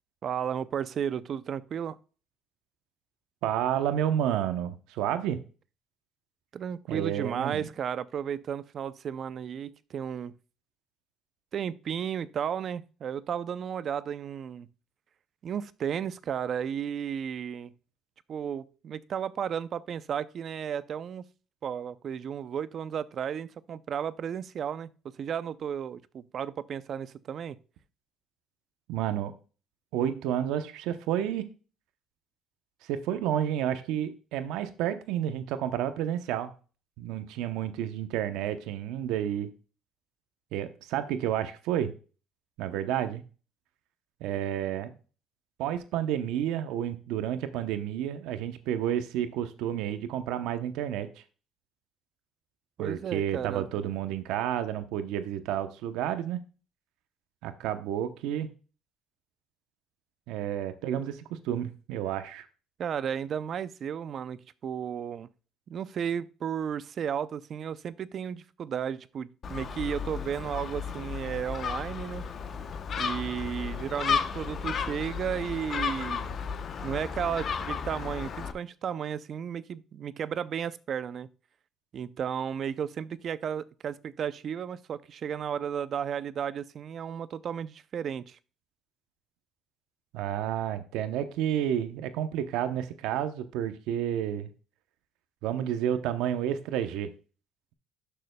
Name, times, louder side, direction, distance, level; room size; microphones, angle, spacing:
voice 1, 0.2-2.0 6.5-10.3 11.5-14.7 15.4-17.7 18.3-21.2 21.6-27.6 52.8-53.7 62.8-65.3 65.7-72.2 73.0-76.3 76.8-81.3 81.9-88.4, right 8 dB, 45° right, 0.5 m, -34 dB
voice 2, 3.4-5.4 6.9-7.7 28.9-29.3 29.9-31.5 32.8-36.5 37.0-39.5 40.5-41.9 42.6-43.2 44.2-44.9 45.6-51.1 52.8-56.4 57.4-58.5 60.3-62.5 90.1-94.5 95.4-97.1, right 10 dB, 85° right, 0.7 m, -30 dB
Gull seagull, 69.4-78.5, left 6 dB, 40° left, 0.8 m, -33 dB
12.0 x 6.7 x 2.2 m
cardioid pair, 135°, 0 cm